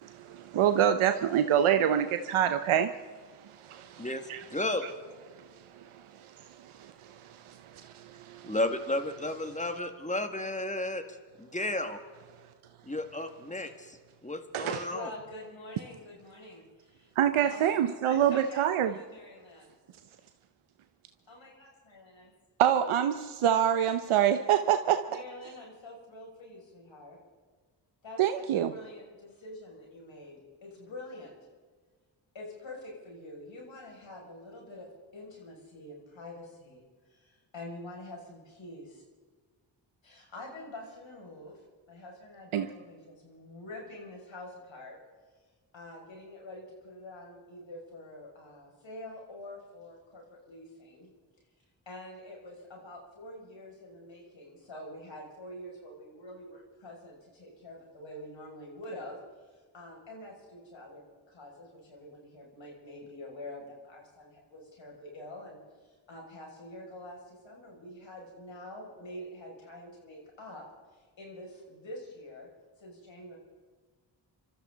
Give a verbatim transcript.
We'll go, definitely go later when it gets hot, okay? Yes, good. Love it, love it, love it, love it, love it. Gail, you're up next. What's going on? Well, good morning, good morning. I gotta say, I'm still a little bit tired. Oh my gosh, Marilyn. Oh, I'm sorry, I'm sorry. Marilyn, I'm so thrilled for you, sweetheart. That's Thank you. That's a brilliant decision that you made. It's brilliant. It's perfect for you. You want to have a little bit of intimacy and privacy, and you want to have some peace. I've been busting and move. My husband and I both have been just ripping this house apart, uh, getting it ready to put it on either for uh, sale or for corporate leasing. And it was about four years in the making. So we had four years where we really weren't present to take care of it the way we normally would have. Um, and that's due to other causes, which everyone here might may be aware of, that our son was terribly ill and uh, passed a year ago last December. We had now made had time to make up in this this year, since January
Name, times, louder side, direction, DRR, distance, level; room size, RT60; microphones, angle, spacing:
voice 1, 0.2-2.9 3.4-4.5 4.8-4.9 5.6-8.6 14.5-14.9 17.2-19.0 22.6-25.1 28.2-28.7 42.5-42.7, right 10 dB, 85° right, 8 dB, 0.8 m, -27 dB
voice 2, 4.5-4.9 8.4-11.0 11.4-12.0 12.9-14.0 14.2-15.1, left 1 dB, 15° left, 7 dB, 2.1 m, -32 dB
voice 3, 14.9-17.1 17.4-19.7 21.3-22.3 25.1-27.2 28.0-31.3 32.3-39.0 40.0-41.6 41.9-45.0 45.7-51.1 51.8-59.2 59.5-70.7 70.9-72.5 72.8-73.4, left 1 dB, 65° left, -1 dB, 6.6 m, -46 dB
27.0 x 13.5 x 4.0 m, 1.4 s
cardioid pair, 45°, 48 cm